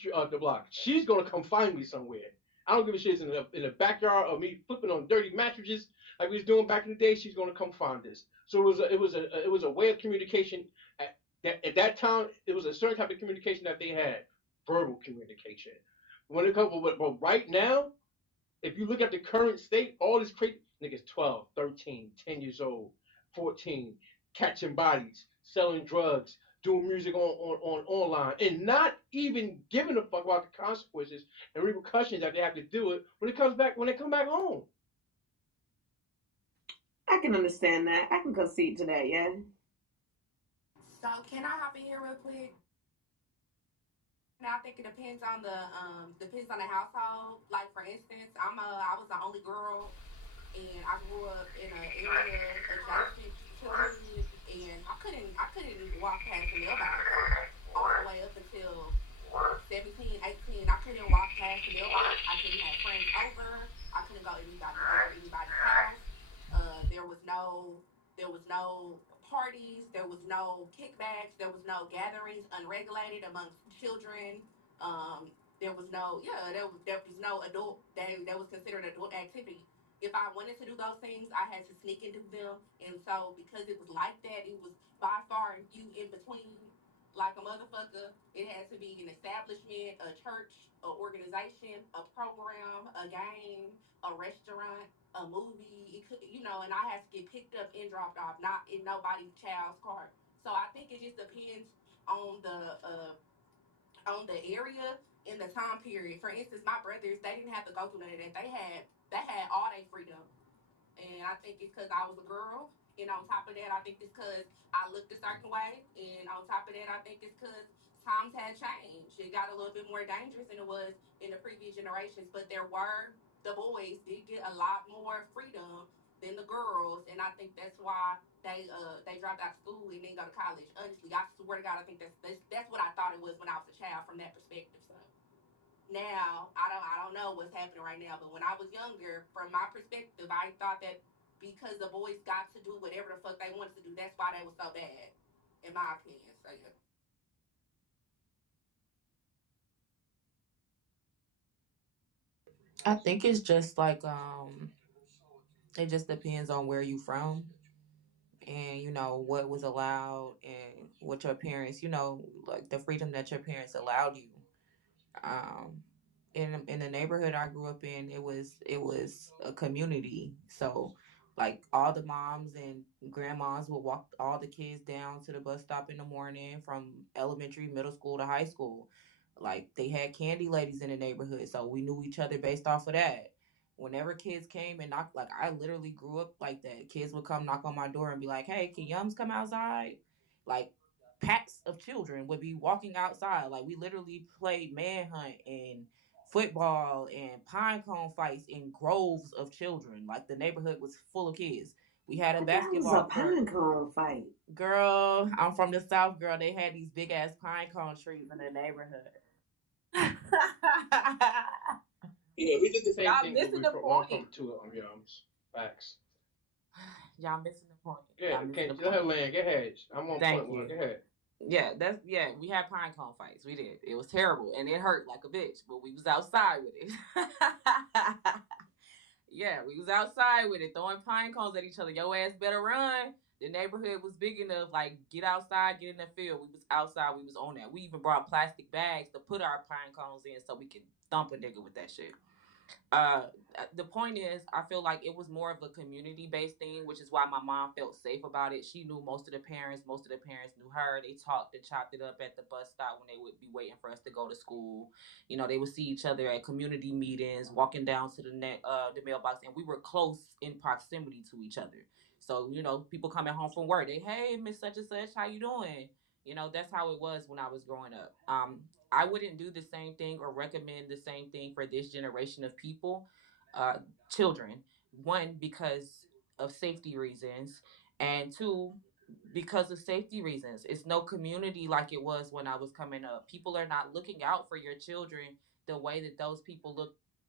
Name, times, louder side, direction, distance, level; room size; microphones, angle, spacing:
voice 1, 0.0-2.3 2.7-8.1 8.5-10.6 11.0-11.1 11.4-14.2 14.7-15.8 16.3-17.9 18.6-20.5 20.8-22.9 23.3-23.9 24.3-25.1 25.5-26.2 26.6-34.6 212.4-213.1 213.4-214.0 214.4-215.2 215.5-215.9 218.2-221.0, left 2 dB, 15° left, 0.6 m, -31 dB
voice 2, 37.1-39.5 202.5-204.3, right 2 dB, 25° right, 0.6 m, -29 dB
voice 3, 40.8-42.6 44.4-49.9 50.5-57.0 57.4-57.5 57.7-58.9 59.6-66.0 66.5-67.8 68.2-75.3 75.6-79.6 80.0-84.7 85.0-86.8 87.1-93.8 94.0-94.9 95.1-100.1 100.4-103.2 103.9-105.0 105.2-108.8 109.1-110.3 111.0-112.7 113.0-128.2 128.4-134.6 134.9-135.1 135.8-140.9 141.4-145.1 145.6-146.7, left 3 dB, 85° left, 1.2 m, -40 dB
sound 1, 49.8-54.8 55.1-55.3 55.6-58.3 58.8-66.9, left 3 dB, 55° left, 0.6 m, -32 dB
voice 4, 152.8-154.7 155.7-157.5 158.5-164.3 165.2-165.8 166.3-170.9 171.4-178.8 179.4-183.3 183.8-189.9 190.5-190.6 191.2-191.4 191.7-195.8 196.3-200.9 201.1-201.7 202.1-203.3 204.6-208.7 209.9-211.7 213.0-214.2 216.7-217.5 217.8-218.0 218.3-219.0 220.1-220.7 221.4-228.4 228.9-229.0 229.3-233.1 233.4-239.0 239.3-240.7 241.1-242.1 242.9-260.2 260.4-261.8 262.3-265.9 266.3-268.7 268.9-273.0 273.5-273.8 274.1-274.6 274.9-275.8 276.4-278.8 279.2-285.3 285.7-286.9, right 8 dB, 85° right, 0.6 m, -34 dB
2.6 x 2.3 x 2.4 m
wide cardioid pair, 165°, 37 cm